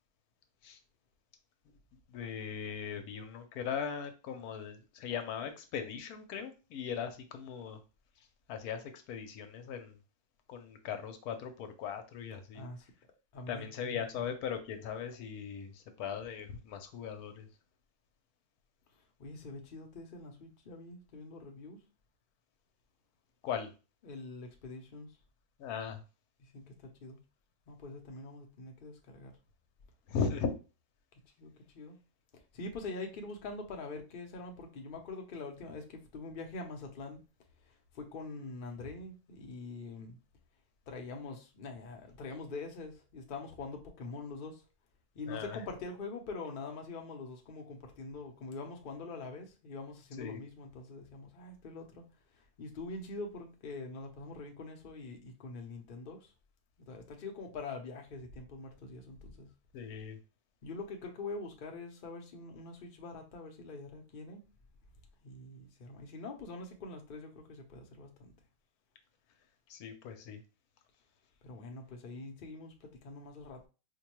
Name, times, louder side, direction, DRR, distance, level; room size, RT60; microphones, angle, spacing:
voice 1, 2.1-7.8 8.5-10.0 10.5-12.6 13.5-17.5 23.4-23.7 25.6-26.0 30.1-30.5 45.3-45.6 50.2-50.4 59.7-60.2 69.7-70.4, left 7 dB, 85° left, 7 dB, 1.1 m, -38 dB
voice 2, 12.5-12.9 13.3-14.0 19.2-21.8 24.0-25.1 26.4-27.2 27.7-29.3 31.4-32.0 32.5-37.2 37.9-40.2 40.9-44.6 45.1-52.0 52.6-56.3 56.8-59.5 60.6-64.4 65.2-68.3 71.4-73.7, left 3 dB, 50° left, 3 dB, 0.7 m, -44 dB
4.7 x 2.2 x 3.0 m, 0.32 s
omnidirectional pair, 1.6 m